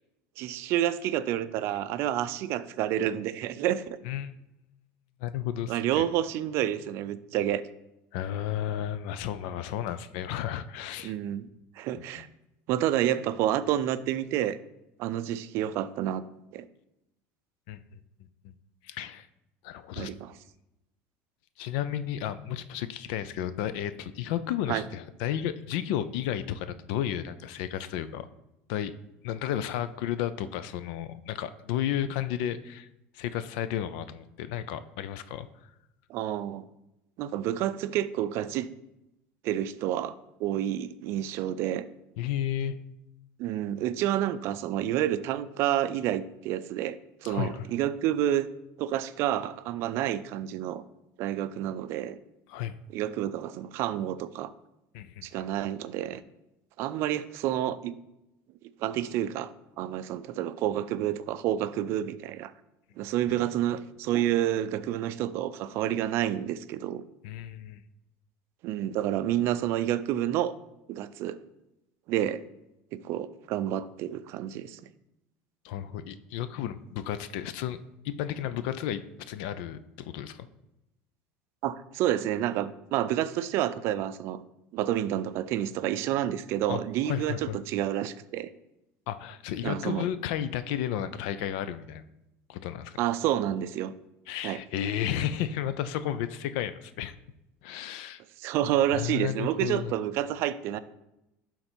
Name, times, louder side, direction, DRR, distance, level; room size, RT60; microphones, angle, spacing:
voice 1, 0.4-4.0 5.7-7.6 11.0-11.5 11.8-12.3 12.7-14.6 15.0-16.2 16.5-16.7 20.0-20.3 24.7-24.8 36.1-36.6 37.2-38.7 39.4-40.1 40.4-41.9 43.4-48.5 48.8-50.8 51.2-52.2 52.9-54.5 55.2-56.2 56.8-57.9 58.8-59.5 59.8-62.5 63.0-67.0 68.6-70.5 70.9-71.4 72.1-72.4 72.9-74.8 81.6-84.4 84.7-88.5 89.6-90.0 93.0-93.9 94.4-94.6 98.4-100.8, right 12 dB, 55° right, 13 dB, 0.4 m, -29 dB
voice 2, 5.2-6.1 8.1-11.1 12.2-12.3 17.7-17.8 18.4-18.5 18.8-19.3 19.6-20.1 21.6-28.3 28.7-28.9 29.2-32.9 33.1-35.7 42.2-42.8 47.2-47.7 52.5-52.8 54.9-55.5 63.3-63.4 67.2-67.8 75.6-77.8 78.0-80.5 86.7-86.8 87.0-87.6 89.1-92.0 92.5-93.0 94.3-97.1 97.6-98.2 98.9-99.9, left 10 dB, 75° left, 13 dB, 0.5 m, -33 dB
11.5 x 3.9 x 4.4 m, 0.89 s
cardioid pair, 145°, 5 cm